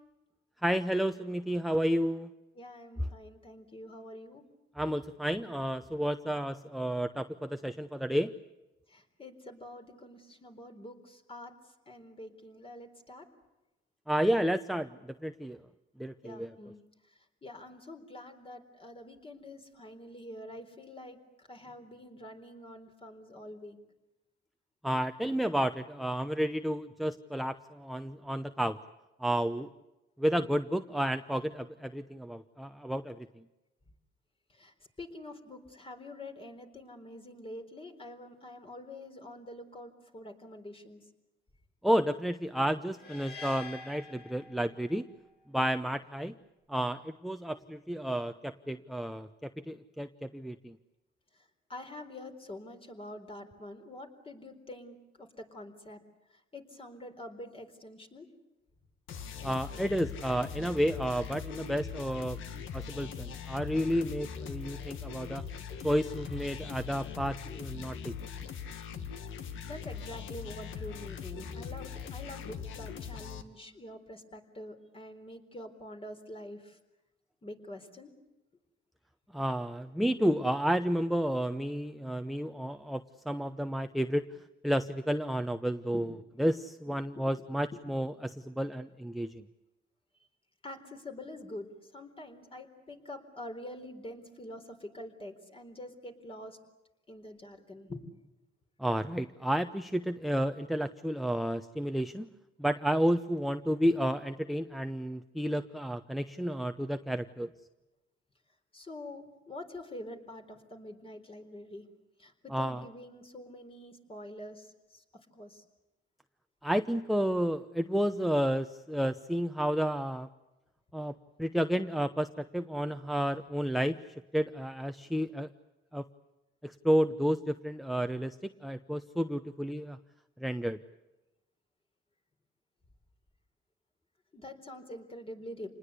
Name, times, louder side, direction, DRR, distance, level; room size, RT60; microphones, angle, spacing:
voice 1, 0.6-2.3 4.7-8.3 14.1-15.6 16.0-16.6 24.8-28.8 29.2-29.7 30.2-33.4 41.8-45.0 45.5-46.3 46.7-50.8 59.4-65.4 65.8-68.1 79.3-84.3 84.6-86.1 86.4-89.5 98.8-102.3 102.6-107.5 112.5-112.8 116.6-120.3 120.9-124.0 124.3-125.5 125.9-126.0 126.6-130.0 130.4-130.8, equal, ahead, 8 dB, 0.8 m, -31 dB
voice 2, 2.6-4.4 8.9-11.5 11.9-13.3 16.2-16.8 17.4-23.8 34.5-41.0 51.7-56.0 56.5-58.3 69.2-76.8 77.4-78.1 85.9-86.1 86.9-87.3 87.7-87.8 90.6-96.6 97.1-98.0 108.7-111.8 112.2-115.0 115.4-115.6 134.3-135.7, left 1 dB, 30° left, 6 dB, 4.1 m, -46 dB
sound 1, 43.0-45.1, left 4 dB, 50° left, 4.7 m, -46 dB
sound 2, 59.1-73.4, left 7 dB, 80° left, 1.9 m, -41 dB
27.5 x 20.0 x 8.3 m, 1.0 s
cardioid pair, 90°, 20 cm